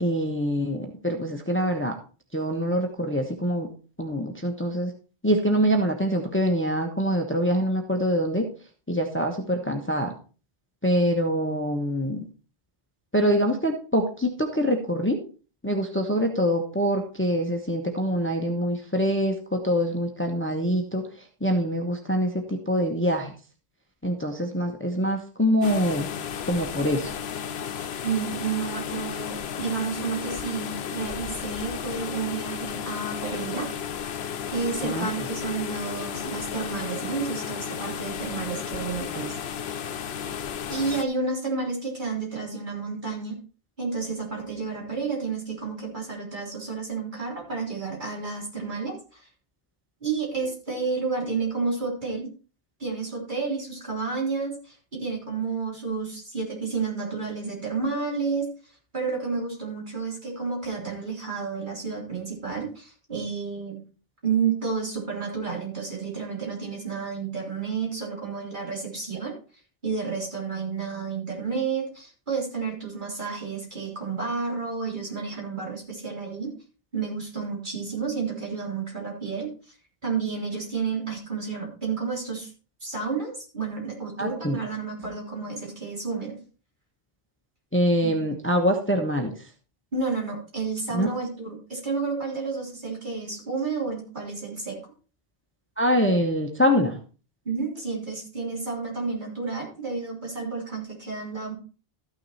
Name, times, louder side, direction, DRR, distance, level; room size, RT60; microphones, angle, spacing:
voice 1, 0.0-1.9 2.3-3.7 4.0-4.9 5.2-8.5 8.9-10.1 10.8-12.2 13.1-15.2 15.6-23.3 24.0-26.1 26.5-27.1 34.8-35.1 84.2-84.6 87.7-89.3 90.9-91.1 95.8-97.0, equal, 10° left, 3 dB, 1.1 m, -24 dB
sound 1, 25.6-41.0, left 8 dB, 85° left, 0.9 m, -33 dB
voice 2, 28.0-33.7 34.5-39.3 40.7-43.4 43.8-49.3 50.0-52.3 52.8-58.5 58.9-63.8 64.2-69.3 69.8-76.5 76.9-79.5 80.0-82.5 82.8-86.4 88.0-88.2 89.9-94.8 97.5-101.5, right 5 dB, 50° right, -1 dB, 3.6 m, -31 dB
13.5 x 6.4 x 4.1 m, 0.36 s
omnidirectional pair, 1.0 m